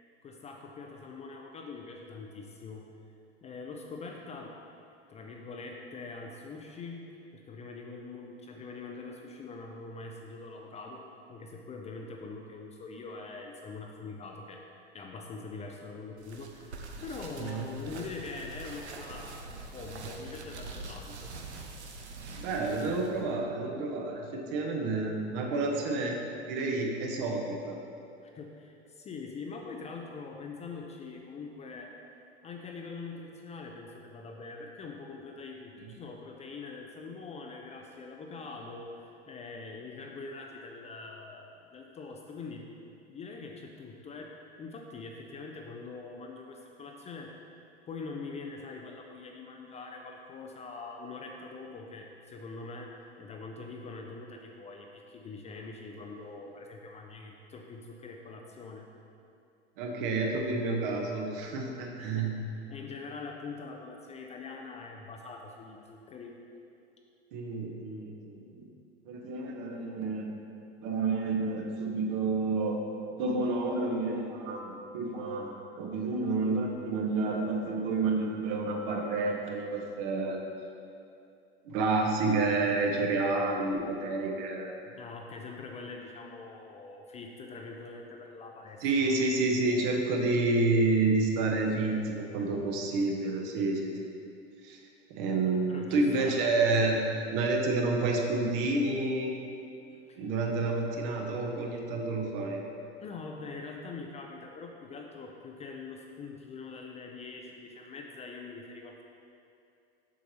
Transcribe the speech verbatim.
questa accoppiata salmone avocado mi piace tantissimo. Eh, l'ho scoperta tra virgolette al sushi, perché prima di, cioè, prima di mangiare a sushi non avevo mai assaggiato l'avocado, anche se poi ovviamente quello che uso io è il salmone affumicato, che è abbastanza diverso da quello prima, però devo dire che è una cosa oh, mi piace tanto. Beh, devo provare, devo provare, effettivamente una colazione direi esotica. Sì, sì, ma poi tra l'altro pensandoci comunque anche a livello nutrizionale penso che vada bene, perché è un po' completa di tutto, ci sono proteine del salmone, grassi dell'avocado, eh, i carboidrati del, del toast, quindi direi che c'è tutto. Eh. Infatti effettivamente quando mangio questa colazione poi non mi viene, sai, quella voglia di mangiare qualcosa un'oretta dopo, che secondo me, da quanto dicono, è dovuta tipo ai picchi glicemici quando per esempio mangi troppi zuccheri a colazione. Ok, è proprio il mio caso. E in generale appunto la colazione italiana è basata sugli zuccheri. Sì, sì, sì, sì. Praticamente veramente subito dopo un'ora mi viene fame, più fame. Ho bisogno di mangiare, infatti poi mangio sempre una barretta di queste classiche, cereali, proteiche. Ah, ok, sempre quelle diciamo fit, tra virgolette, per la palestra. Sì, sì, sì, sì, cerco di, di stare fit per quanto possibile, sì, sì, sì. Ehm, Però tu ci sta. invece mi hai detto che non fai spuntini durante la mattinata o ogni tanto lo fai? No, vabbè, in realtà mi capita, però più che altro, più che lo spuntino dalle dieci, dieci e mezza, io mi riferivo a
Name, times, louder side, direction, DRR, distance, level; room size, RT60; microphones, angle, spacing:
voice 1, 0.2-2.8 3.4-4.6 5.1-7.0 7.3-11.0 11.3-14.6 14.9-21.3 28.3-31.9 32.4-42.7 43.0-47.4 47.9-58.9 62.0-62.4 62.7-66.3 85.0-89.2 95.4-96.5 99.9-100.3 103.0-109.0, left 4 dB, 20° left, 1 dB, 0.4 m, -43 dB
sound 1, 16.2-23.2, right 3 dB, 80° right, 0.7 m, -44 dB
voice 2, 22.3-26.2 26.5-27.8 59.8-62.3 67.3-68.7 69.0-70.3 70.8-72.8 73.2-80.4 81.6-84.8 88.8-93.9 94.6-94.8 95.1-97.0 97.3-99.3 100.2-102.6, right 3 dB, 55° right, 1 dB, 1.0 m, -29 dB
7.3 x 5.9 x 2.9 m, 2.6 s
figure-of-eight pair, 80°, 33 cm